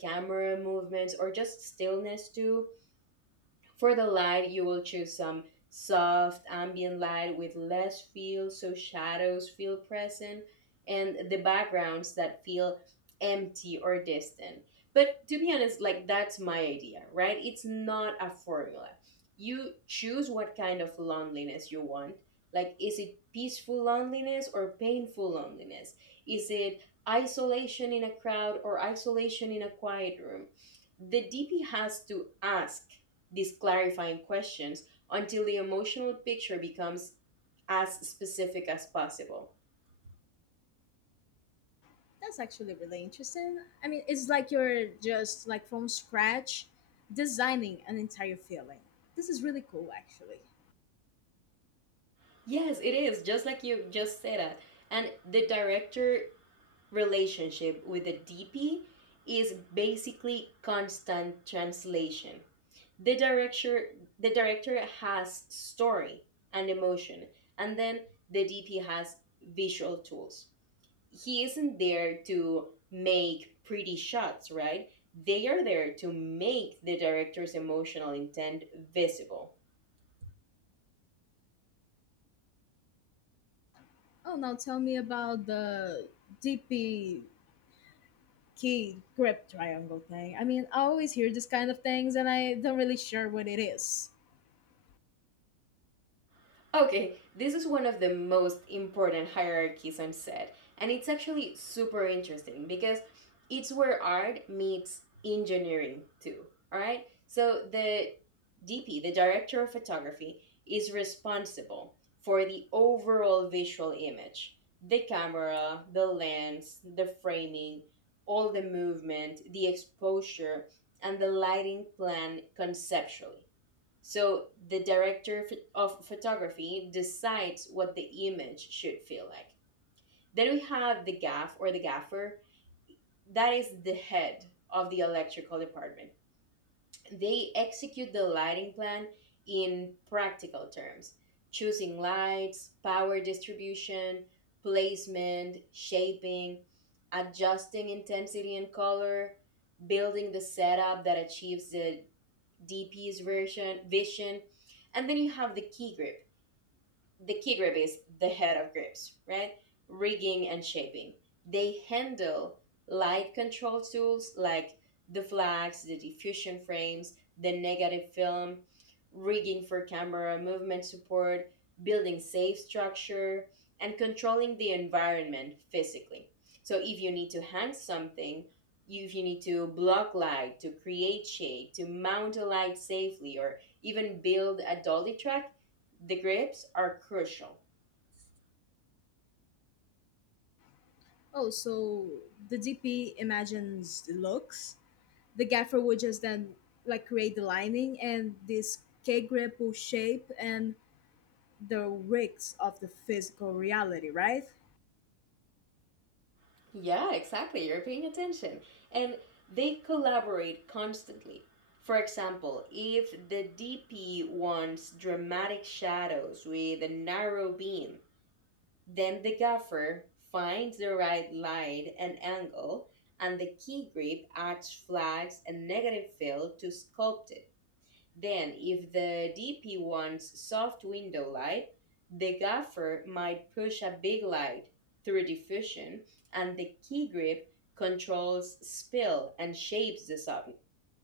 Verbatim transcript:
camera movements or just stillness too. For the light, you will choose some soft ambient light with less feel, so shadows feel present, and the backgrounds that feel empty or distant. But to be honest, like that's my idea, right? It's not a formula. You choose what kind of loneliness you want. Like, is it peaceful loneliness or painful loneliness? Is it isolation in a crowd or isolation in a quiet room? The D P has to ask these clarifying questions until the emotional picture becomes as specific as possible. That's actually really interesting. I mean, it's like you're just like from scratch designing an entire feeling. This is really cool, actually. Yes, it is, just like you just said it. And the director relationship with the D P is basically constant translation. The director the director has story and emotion, and then the D P has visual tools. He isn't there to make pretty shots, right? They are there to make the director's emotional intent visible. Oh, now tell me about the D P key grip triangle thing. I mean, I always hear this kind of things and I don't really sure what it is. Okay, this is one of the most important hierarchies on set, and it's actually super interesting because it's where art meets engineering too. All right, so the D P, the director of photography, is responsible for the overall visual image, the camera, the lens, the framing, all the movement, the exposure, and the lighting plan conceptually. So the director of photography decides what the image should feel like. Then we have the gaff or the gaffer. That is the head of the electrical department. They execute the lighting plan in practical terms, choosing lights, power distribution, placement, shaping, adjusting intensity and color, building the setup that achieves the D P's version vision. And then you have the key grip. The key grip is the head of grips, right? Rigging and shaping. They handle light control tools like the flags, the diffusion frames, the negative film, rigging for camera movement support, building safe structure, and controlling the environment physically. So if you need to hang something, you, if you need to block light, to create shade, to mount a light safely, or even build a dolly track, the grips are crucial. Oh, so the D P imagines the looks. The gaffer would just then like create the lining, and this K grip will shape and the rigs of the physical reality, right? Yeah, exactly. You're paying attention. And they collaborate constantly. For example, if the D P wants dramatic shadows with a narrow beam, then the gaffer finds the right light and angle, and the key grip adds flags and negative fill to sculpt it. Then, if the D P wants soft window light, the gaffer might push a big light through diffusion, and the key grip controls spill and shapes the soft.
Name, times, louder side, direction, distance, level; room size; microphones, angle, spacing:
voice 1, 0.0-2.7 3.8-5.4 5.7-10.4 10.9-12.7 13.2-14.6 14.9-18.9 19.4-22.1 22.5-26.7 27.1-32.8 33.3-34.8 35.1-37.1 37.7-39.5 52.5-56.3 56.9-62.4 62.7-66.2 66.5-67.3 67.6-69.1 69.4-70.4 71.1-74.9 75.1-79.5 96.7-105.0 105.2-106.5 106.7-107.0 107.3-108.1 108.6-110.3 110.7-111.9 112.2-114.5 114.8-117.8 118.3-120.6 121.0-123.3 124.0-129.4 130.3-132.3 133.3-136.1 137.1-139.1 139.5-141.1 141.5-144.2 144.6-146.6 147.1-149.3 149.8-152.0 152.7-154.4 154.7-156.1 157.2-159.5 159.9-161.1 161.4-162.5 162.9-164.7 165.1-167.1 167.4-168.6 169.1-171.4 171.8-173.4 173.8-176.2 176.6-178.4 178.9-183.5 183.8-185.5 186.0-187.5 206.7-211.4 211.8-218.0 218.9-220.0 220.3-222.8 223.2-227.4 228.2-231.6 232.1-234.6 235.0-236.0 236.3-237.4 237.8-240.5, right 2 dB, 85° right, 3.0 m, -33 dB
voice 2, 42.2-46.6 47.1-48.8 49.2-50.4 84.2-86.1 86.4-87.3 87.8-87.9 88.6-94.1 191.3-194.7 195.3-196.6 196.9-198.8 199.0-200.7 201.6-204.5, left 12 dB, 75° left, 1.0 m, -33 dB
11.5 x 8.1 x 2.9 m
omnidirectional pair, 1.5 m